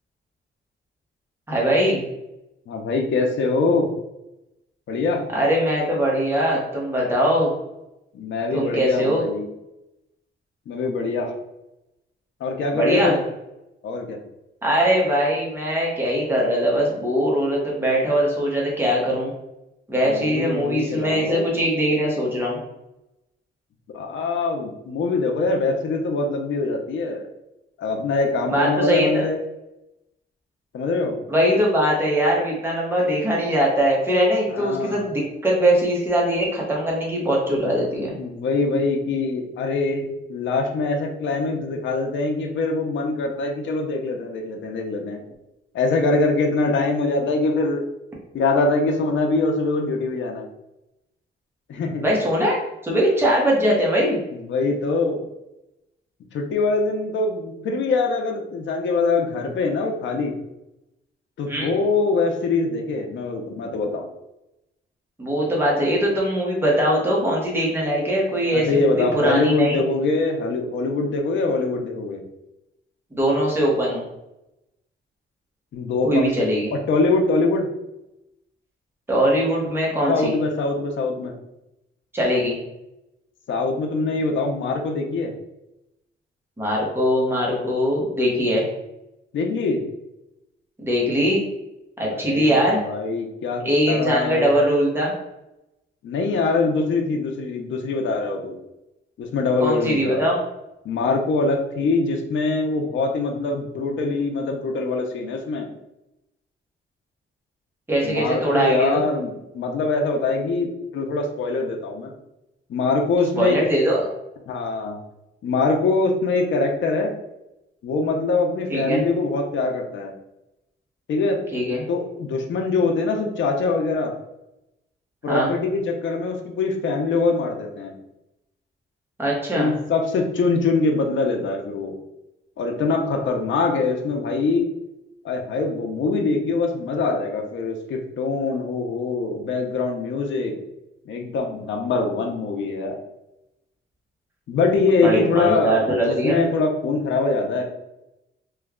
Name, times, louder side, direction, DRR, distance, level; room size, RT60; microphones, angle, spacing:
voice 1, 1.5-2.0 5.3-7.5 8.5-9.2 12.7-13.1 14.6-19.3 19.9-22.6 28.5-29.3 31.3-38.1 52.0-52.6 52.8-54.2 61.5-61.7 65.2-69.8 73.1-74.0 76.0-76.7 79.1-80.3 82.1-82.6 86.6-88.6 90.8-91.4 92.0-92.8 93.6-95.1 99.6-100.4 107.9-109.0 113.4-114.0 118.7-119.0 121.5-121.8 125.3-125.5 129.2-129.7 145.0-146.4, equal, 10° right, -3 dB, 0.9 m, -21 dB
voice 2, 2.7-3.9 4.9-5.2 8.1-9.5 10.7-11.3 12.4-13.2 13.8-14.2 20.0-21.5 23.9-27.3 27.8-29.4 30.7-31.2 34.5-35.1 38.2-45.2 45.7-47.8 48.3-50.5 51.7-52.0 54.3-55.2 56.3-60.3 61.4-64.1 68.5-72.2 75.7-76.5 76.7-77.7 80.1-81.3 83.5-85.3 89.3-89.8 92.1-92.6 92.8-93.6 93.9-94.5 96.0-98.6 99.2-100.3 100.8-105.7 108.0-112.1 112.7-113.7 114.5-115.0 115.4-117.1 117.8-120.1 121.1-121.4 121.9-124.1 125.2-128.0 129.5-132.0 132.6-134.7 135.2-140.5 141.1-143.0 144.5-147.6, left 3 dB, 70° left, 2 dB, 0.6 m, -23 dB
3.0 x 2.2 x 3.6 m, 0.90 s
cardioid pair, 135°, 20 cm